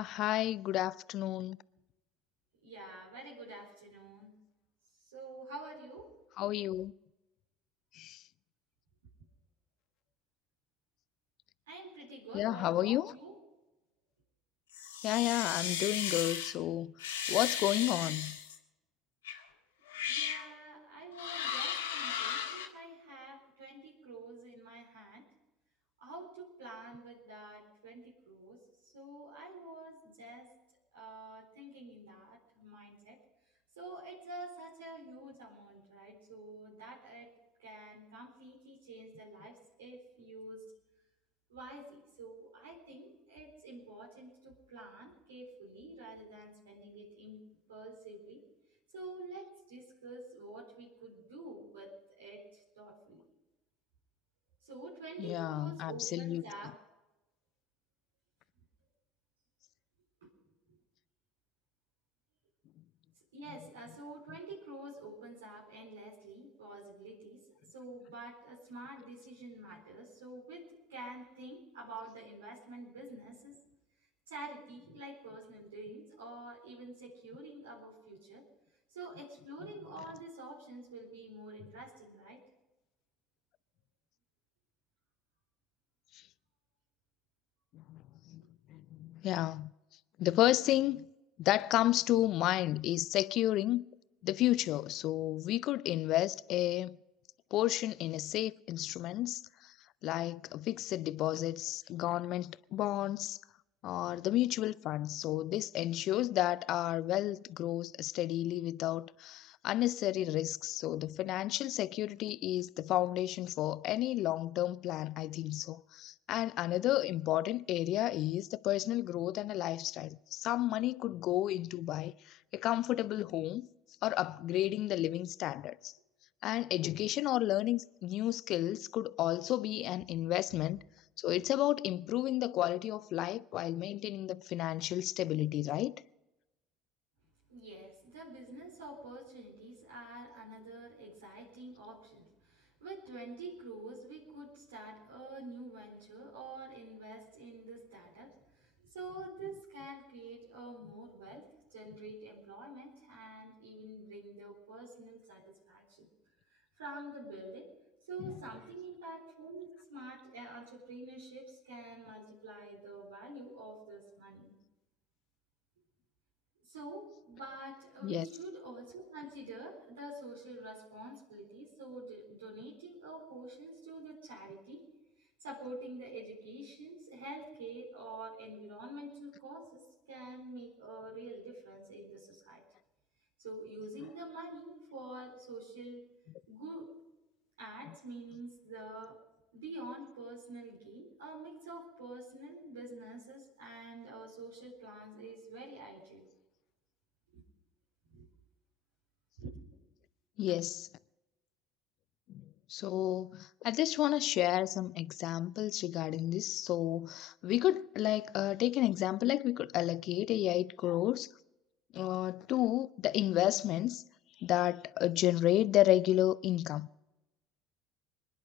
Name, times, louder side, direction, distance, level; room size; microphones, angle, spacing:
voice 1, 0.0-1.6 6.4-6.9 7.9-8.2 12.3-13.1 15.0-16.9 17.3-18.4 55.2-56.4 87.7-88.4 88.7-89.7 90.2-91.1 91.4-93.9 94.2-97.0 97.5-99.7 100.0-103.4 103.8-123.7 124.0-125.9 126.4-130.8 131.2-136.0 168.0-168.2 200.4-200.9 202.3-202.4 202.7-211.3 211.9-214.0 214.4-216.9, left 14 dB, 60° left, 0.4 m, -32 dB
voice 2, 2.6-4.3 5.0-6.1 11.7-13.4 20.0-25.2 26.0-30.5 30.9-33.2 33.8-37.3 37.6-40.6 41.5-47.4 47.7-48.4 48.9-53.2 54.6-56.8 63.3-67.4 67.7-73.6 74.3-78.4 78.9-82.4 130.6-130.7 137.5-156.1 156.5-157.7 158.1-164.5 166.6-174.8 175.4-179.8 180.1-182.6 183.4-186.0 186.5-186.9 187.6-189.2 189.5-196.3 197.3-197.4 198.1-198.3 199.4-199.6, right 2 dB, 85° right, 4.2 m, -48 dB
sound 1, 14.7-16.5 17.0-18.6 19.2-19.4 19.9-20.4 21.1-22.7, left 8 dB, 85° left, 1.6 m, -36 dB
25.0 x 10.5 x 5.3 m
hypercardioid pair, 65°, 0 cm